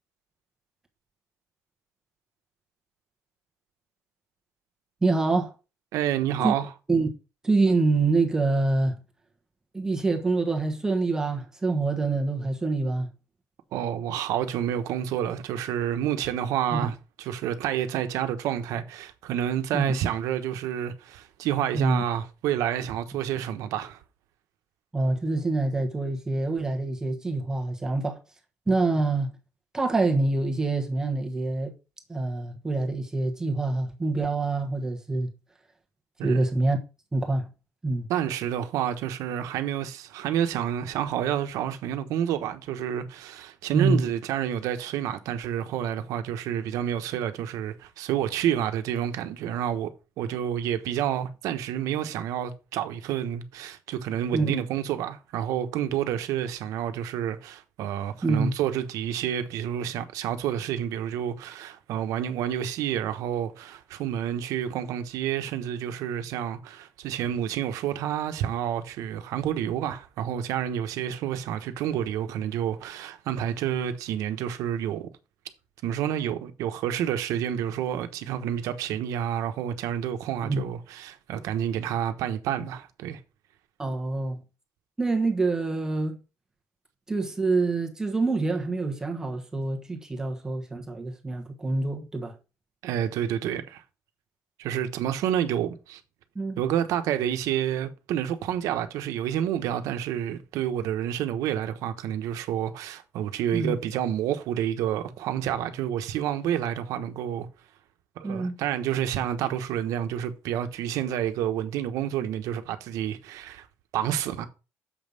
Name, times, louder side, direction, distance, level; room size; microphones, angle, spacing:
voice 1, 5.0-5.5 6.4-6.5 6.9-7.1 7.4-9.0 9.7-13.1 16.7-16.9 19.7-20.0 21.7-22.0 24.9-28.2 28.7-29.3 29.7-31.7 32.1-35.3 36.2-36.8 37.1-37.5 37.8-38.1 43.7-44.0 54.3-54.6 58.2-58.5 80.4-80.6 83.8-84.4 85.0-86.2 87.1-92.4 96.3-96.6 103.5-103.8 108.2-108.6, right 3 dB, 10° right, 1.2 m, -26 dB
voice 2, 5.9-6.7 13.7-24.0 36.2-36.4 38.1-49.9 50.2-75.1 75.8-83.2 92.8-93.8 94.6-96.0 96.6-107.5 108.2-113.7 113.9-114.5, right 10 dB, 80° right, 1.1 m, -29 dB
7.2 x 5.5 x 5.3 m
cardioid pair, 175°, 6 cm